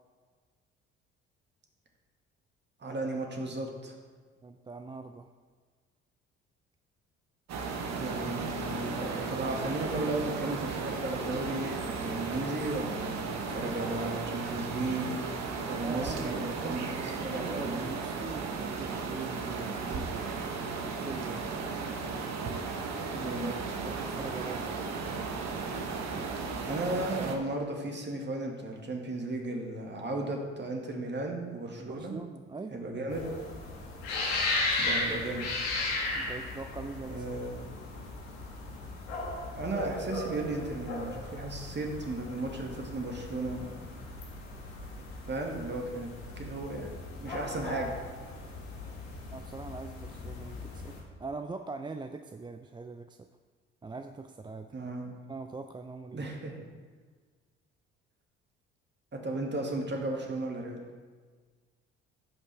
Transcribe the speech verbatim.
على انهي ماتش بالظبط؟ بتاع النهارده. طب خلينا نقول الاول نتكلم في الفرق بتاع الدوري الانجليزي ولا نتفرج على ماتش انجليزي ولا مصري انا النهارده في السيمي فاينل بتاع الشامبيونز ليج العوده بتاع انتر ميلان وبرشلونه ايوه هيبقى جامد ده هيبقى جامد. انت تتوقع مين اللي انا احساسي بيقول لي انتر ميلان مش عارف حسيت من الماتش اللي فات ان برشلونه فاهم اللي هو كان كده هو يعني مش احسن حاجه. انا بصراحه انا عايز برشلونه تكسب. انا متوقع ان هي اللي هتكسب يعني مش عايزها تكسب. انا عايزها تخسر عادي. آه. انا متوقع ان هم اللي طب انت اصلا بتشجع برشلونه ولا ريال؟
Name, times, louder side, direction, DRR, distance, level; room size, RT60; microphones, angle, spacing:
voice 1, 2.8-4.0 7.9-15.2 15.7-17.8 23.1-23.5 26.6-32.2 32.7-33.3 34.8-35.5 37.1-37.7 39.5-43.8 45.3-46.1 46.4-46.9 47.2-47.9 54.7-55.2 56.1-56.7 59.1-60.9, right 2 dB, 35° right, 1 dB, 2.0 m, -35 dB
voice 2, 4.4-5.3 15.8-20.3 21.0-21.6 23.8-24.7 31.8-32.7 36.1-37.3 49.3-50.9 51.2-53.2 53.8-54.7 55.3-56.3, right 3 dB, 15° right, 7 dB, 0.4 m, -42 dB
sound 1, 7.5-27.4, right 4 dB, 55° right, 1.1 m, -35 dB
sound 2, 33.1-51.0, left 2 dB, 80° left, 1.7 m, -36 dB
14.0 x 5.4 x 3.4 m, 1.5 s
hypercardioid pair, 55°, 31 cm